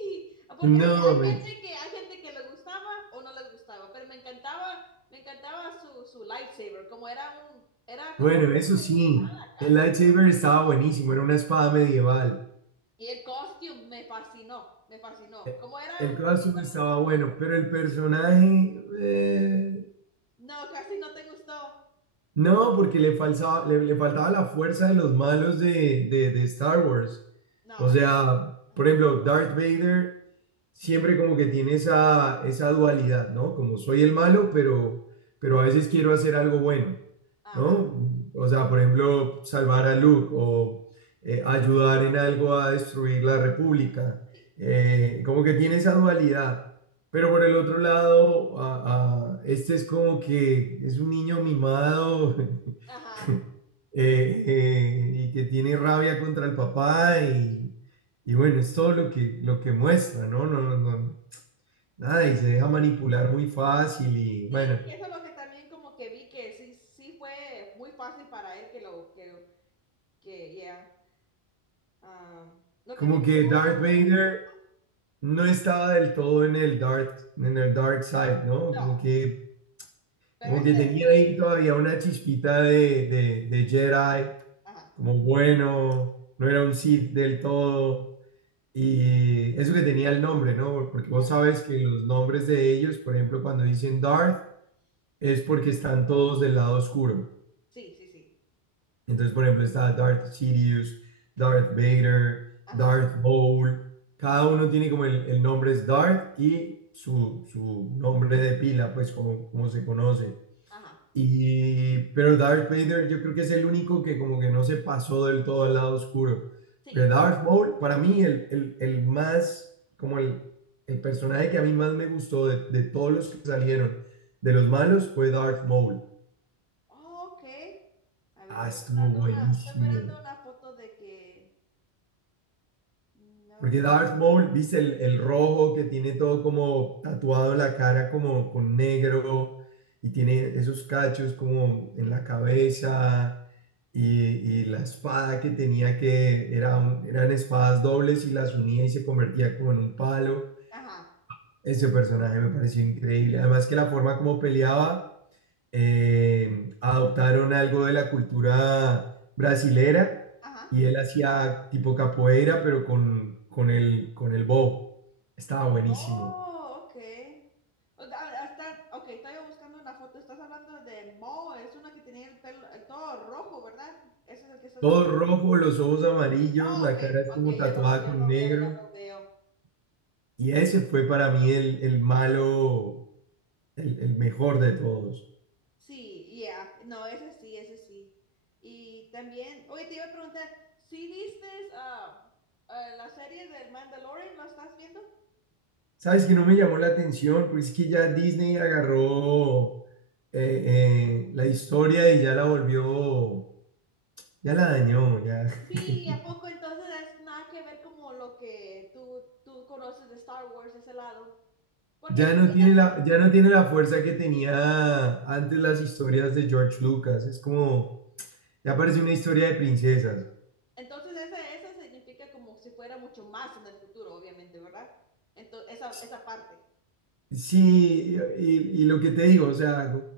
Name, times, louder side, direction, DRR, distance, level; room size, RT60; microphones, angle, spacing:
voice 1, 0.0-4.8 5.1-7.6 7.9-8.9 9.2-9.7 13.0-16.2 16.6-17.2 20.4-21.7 27.6-28.0 28.7-28.9 37.4-37.8 44.3-44.5 52.9-53.3 64.5-69.4 70.2-70.9 72.0-72.6 72.9-73.8 74.5-74.6 78.7-78.9 80.4-81.2 84.6-84.9 91.2-91.3 97.7-98.3 102.7-102.9 110.7-111.0 116.8-117.1 126.9-127.8 128.4-131.5 133.1-133.8 150.7-151.0 160.4-160.7 165.9-167.4 168.0-175.0 176.6-179.2 185.8-188.1 188.6-190.5 190.8-192.3 192.7-195.1 205.7-211.3 212.0-212.8 220.8-224.9 225.4-226.4, equal, 5° left, 0 dB, 3.3 m, -43 dB
voice 2, 0.6-1.4 8.2-9.3 9.6-12.4 15.5-15.6 16.0-19.9 22.4-27.2 27.8-30.1 30.8-35.0 35.4-37.0 37.5-40.8 41.2-44.2 44.6-46.6 47.1-52.8 53.2-53.4 53.9-57.7 58.3-61.1 62.0-64.8 73.0-74.4 75.2-79.3 80.4-84.3 85.0-88.1 88.7-94.4 95.2-97.2 99.1-100.9 101.4-102.4 102.7-103.8 104.2-110.3 111.1-116.4 116.9-119.6 120.0-120.4 120.9-124.0 124.4-126.0 128.5-130.1 133.6-139.5 140.0-143.4 143.9-150.4 151.6-155.0 155.7-159.1 159.4-160.2 160.7-164.8 165.5-166.3 174.8-178.7 180.4-183.0 183.8-185.2 196.0-199.7 200.3-203.4 204.4-206.2 212.1-217.9 218.6-220.2 227.3-230.0, right 5 dB, 40° right, 7 dB, 0.9 m, -23 dB
25.0 x 8.7 x 4.7 m, 0.74 s
omnidirectional pair, 1.1 m